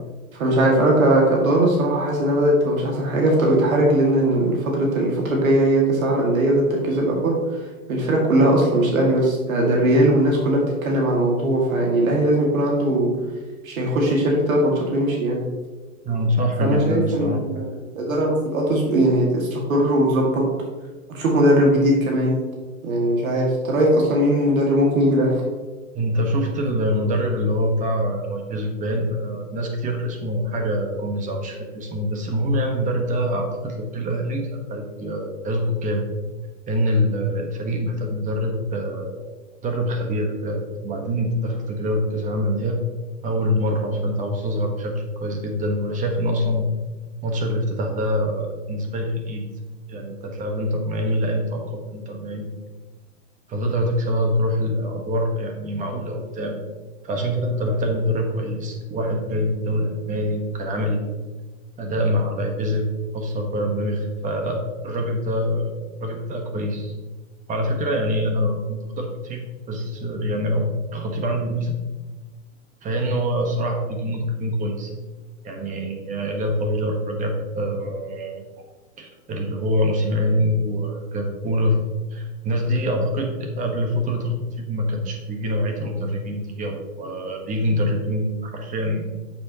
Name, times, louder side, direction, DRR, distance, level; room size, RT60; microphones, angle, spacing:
voice 1, 0.3-13.1 13.6-15.5 16.6-20.5 21.1-22.4 22.8-25.4, right 1 dB, 80° right, -1 dB, 2.1 m, -19 dB
voice 2, 16.0-17.4 25.9-36.0 36.7-39.2 39.6-42.8 43.2-46.6 47.2-49.4 49.9-52.5 53.5-56.6 57.0-61.0 61.8-65.7 66.0-66.9 67.5-71.7 72.8-75.0 75.4-78.4 79.0-81.8 82.1-89.1, equal, 20° right, 3 dB, 1.2 m, -25 dB
8.5 x 7.1 x 2.9 m, 1.3 s
hypercardioid pair, 135°, 40 cm